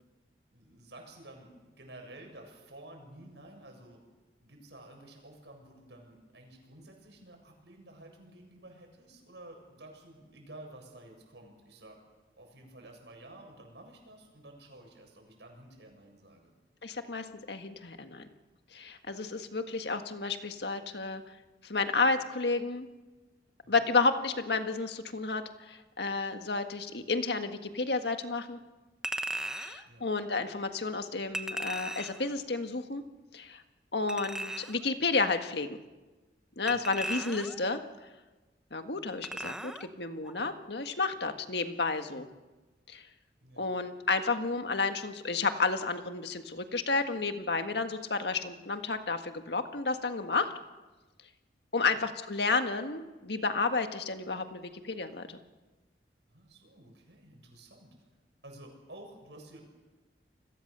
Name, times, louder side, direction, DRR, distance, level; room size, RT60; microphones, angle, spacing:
voice 1, 0.5-4.0 4.4-12.0 12.4-16.5 23.6-23.7 29.8-30.1 36.7-36.9 43.4-43.7 56.3-57.9 58.4-59.6, right 1 dB, 80° right, 3 dB, 7.4 m, -52 dB
voice 2, 16.8-18.3 18.7-21.2 21.6-22.9 23.7-28.6 29.6-33.0 33.3-33.6 33.9-35.8 36.6-37.8 38.7-42.3 42.9-43.1 43.6-50.5 51.7-55.4, left 3 dB, 75° left, 7 dB, 1.7 m, -31 dB
Chink clink, 29.0-29.8 31.3-32.3 34.1-34.8 36.7-37.7 39.2-39.9 40.2-40.4, right 1 dB, 5° right, 1.0 m, -37 dB
29.5 x 21.5 x 6.8 m, 1.2 s
head